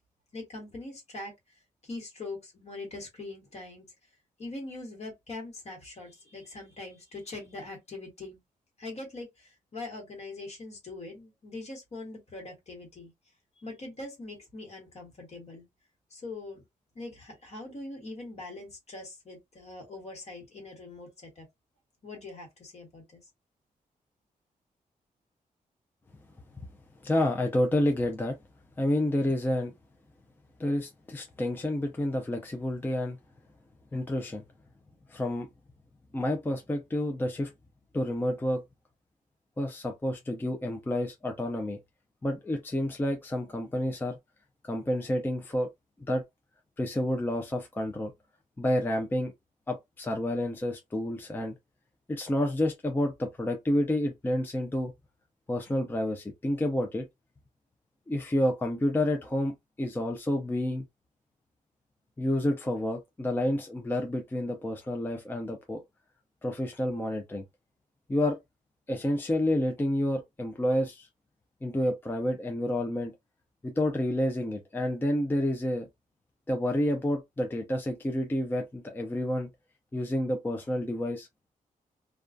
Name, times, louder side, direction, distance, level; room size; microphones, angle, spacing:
voice 1, 0.3-1.3 1.8-3.9 4.4-8.4 8.8-13.1 13.6-15.7 16.1-16.6 16.9-21.5 22.0-23.2, left 2 dB, 50° left, 1.3 m, -42 dB
voice 2, 27.0-28.4 28.8-29.7 30.6-33.2 33.9-34.4 35.1-35.5 36.1-37.5 37.9-38.6 39.6-41.8 42.2-44.2 44.6-45.7 46.1-46.2 46.8-48.1 48.6-49.3 49.7-51.5 52.1-54.9 55.5-57.0 58.1-60.8 62.2-65.8 66.4-67.4 68.1-68.4 68.9-71.1 71.6-73.1 73.6-75.9 76.5-79.5 79.9-81.3, left 1 dB, 15° left, 0.4 m, -29 dB
2.2 x 2.2 x 2.5 m
wide cardioid pair, 115°, 15 cm